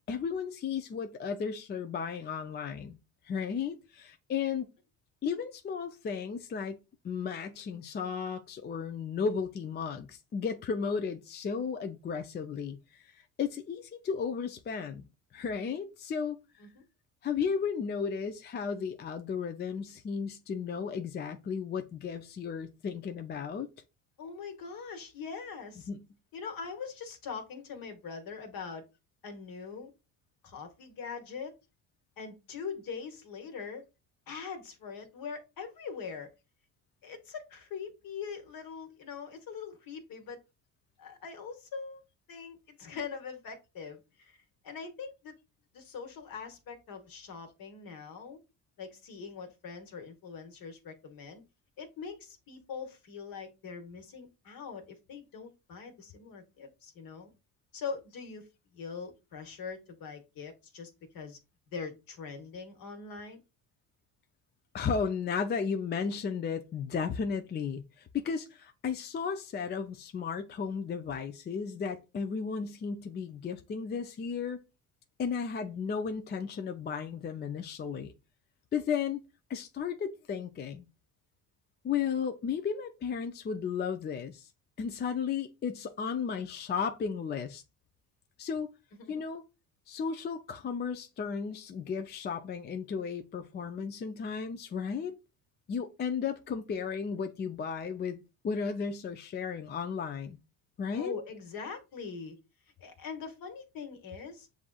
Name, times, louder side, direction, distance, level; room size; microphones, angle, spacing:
voice 1, 0.1-3.0 3.2-4.7 5.2-6.8 7.0-15.1 15.3-16.4 17.2-23.7 25.9-26.0 64.7-74.6 75.2-78.1 78.7-79.2 79.5-80.9 81.8-84.5 84.8-87.6 88.4-88.7 89.1-89.4 89.9-95.1 95.7-100.4 100.8-101.1, left 6 dB, 25° left, 0.4 m, -34 dB
voice 2, 24.2-25.9 26.3-28.8 29.2-29.9 30.4-31.5 32.2-33.8 34.3-36.3 37.0-40.4 41.0-42.0 42.3-44.4 44.6-45.3 45.7-48.4 48.8-51.4 51.8-57.3 57.7-61.4 61.7-63.4 89.0-89.2 100.9-102.4 102.8-104.5, left 5 dB, 55° left, 1.3 m, -42 dB
7.0 x 2.5 x 2.3 m
supercardioid pair, 85°, 41 cm